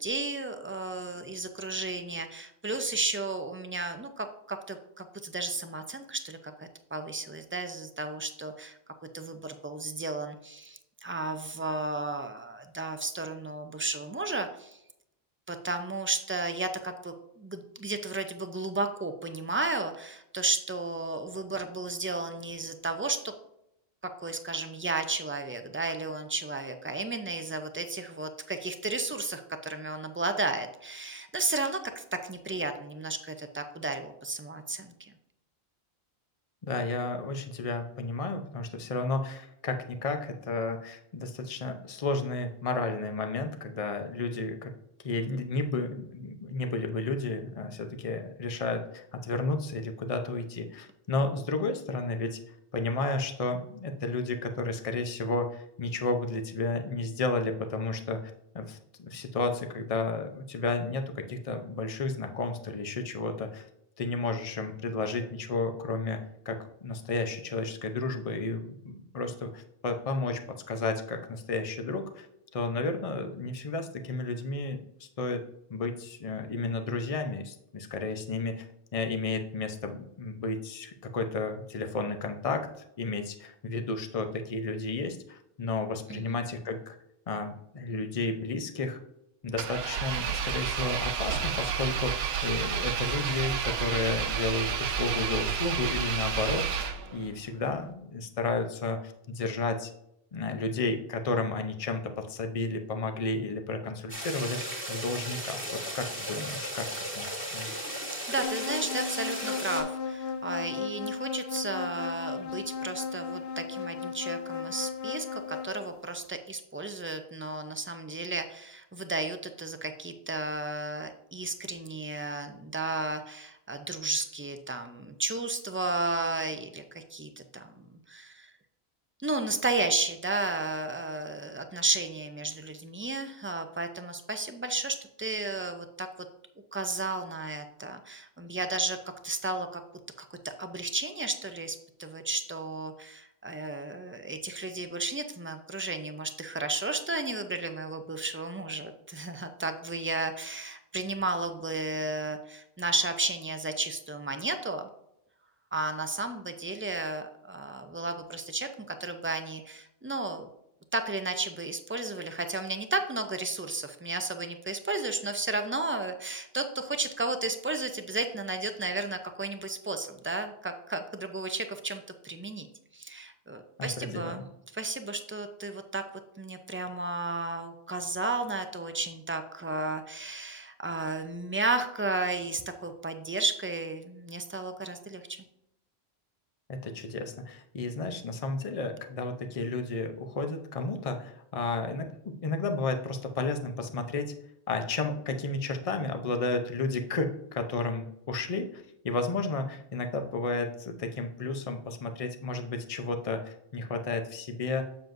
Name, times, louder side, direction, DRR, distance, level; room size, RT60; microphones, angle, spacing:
voice 1, 0.0-8.8 9.1-14.8 15.5-23.3 24.2-35.1 86.1-86.4 108.3-128.5 129.2-136.1 136.7-139.0 139.2-139.8 140.2-140.3 140.6-154.9 155.7-158.7 159.0-160.5 160.9-172.7 172.9-174.4 174.7-176.0 176.4-185.4, right 3 dB, 15° right, 7 dB, 0.4 m, -33 dB
voice 2, 36.6-44.7 45.0-52.4 52.7-63.7 64.0-72.3 72.5-75.4 75.7-78.7 78.9-82.7 83.0-87.0 87.3-89.0 89.4-96.9 97.1-99.9 100.3-107.7 173.8-174.4 186.7-194.3 194.7-204.8, left 3 dB, 40° left, 6 dB, 0.7 m, -32 dB
Engine, 89.5-97.3, right 7 dB, 80° right, 0.9 m, -30 dB
sound 1, 104.1-109.8, equal, 10° left, 1.9 m, -36 dB
sound 2, 108.4-115.9, left 6 dB, 75° left, 0.9 m, -35 dB
7.6 x 7.1 x 2.6 m, 0.80 s
omnidirectional pair, 1.0 m